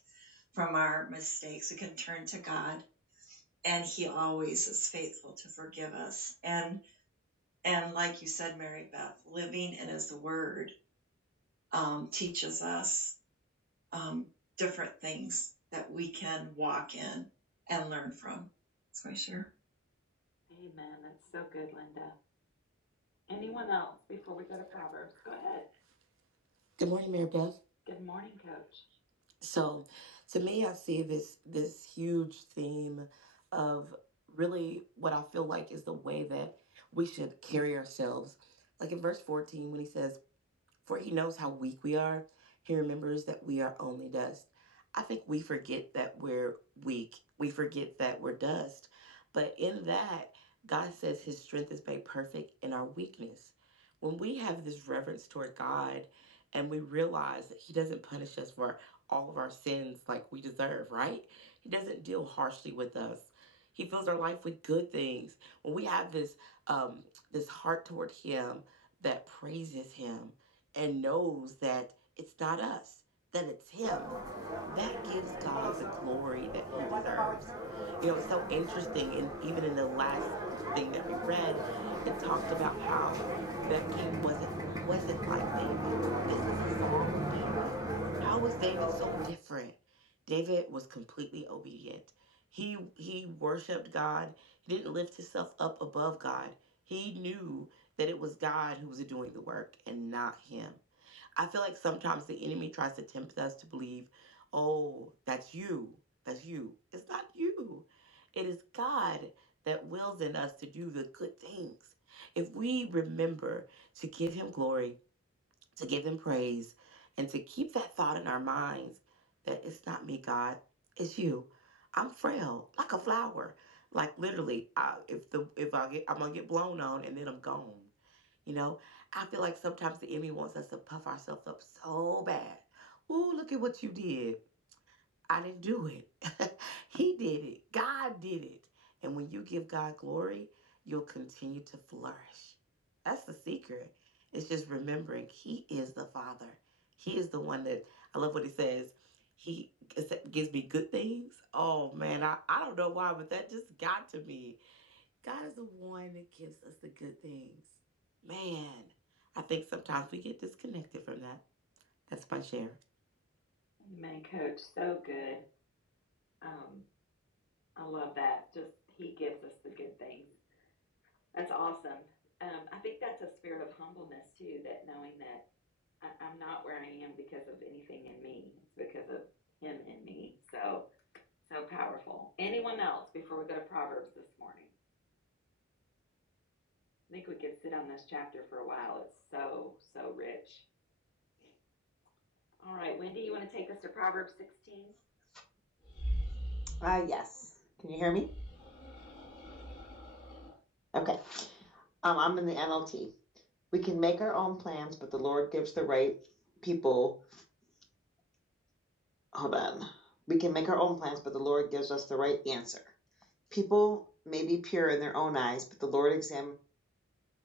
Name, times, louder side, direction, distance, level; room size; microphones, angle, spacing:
voice 1, 0.1-2.8 3.3-6.8 7.6-10.7 11.7-13.1 13.9-14.3 14.6-17.3 17.7-18.5 19.0-19.5, right 2 dB, 45° right, 1.8 m, -36 dB
voice 2, 20.5-22.1 23.3-25.7 27.9-28.8 163.8-165.4 166.4-166.8 167.8-168.7 169.0-170.3 171.3-172.1 172.4-175.4 176.0-179.2 179.6-180.8 181.5-184.7 187.1-190.6 191.4-191.5 192.6-194.9, left 3 dB, 55° left, 1.3 m, -41 dB
voice 3, 26.8-27.6 29.4-34.0 34.3-36.5 36.8-38.3 38.8-40.1 40.9-42.2 42.7-44.4 44.9-47.1 47.4-53.4 54.0-63.5 63.8-67.0 67.3-68.6 69.0-70.3 70.7-71.9 72.4-72.8 73.3-74.1 74.6-77.4 77.7-80.3 80.5-85.9 86.2-87.8 88.2-89.7 90.3-92.0 92.5-96.5 96.9-97.7 98.0-100.8 101.0-105.9 106.3-107.8 108.1-109.3 109.7-111.7 112.1-114.9 115.8-118.9 119.4-120.6 121.0-121.4 121.9-127.9 128.5-134.4 135.3-138.6 139.0-140.5 140.9-141.6 141.9-142.5 143.0-143.9 144.3-146.5 147.0-148.9 149.4-149.6 150.0-157.5 158.2-158.9 159.3-161.4 162.1-162.8, right 2 dB, 85° right, 0.7 m, -36 dB
Khan El Khalili bazaar, 73.8-89.3, right 1 dB, 20° right, 1.1 m, -36 dB
sound 1, 195.8-197.1 197.9-200.6, equal, 25° left, 2.0 m, -40 dB
voice 4, 196.8-197.2 197.8-198.3 200.9-201.6 202.0-203.1 203.7-206.1 206.6-207.4 209.3-210.0 210.3-212.8 213.5-214.0 214.3-216.5, equal, 5° left, 1.2 m, -31 dB
5.8 x 3.4 x 2.2 m
head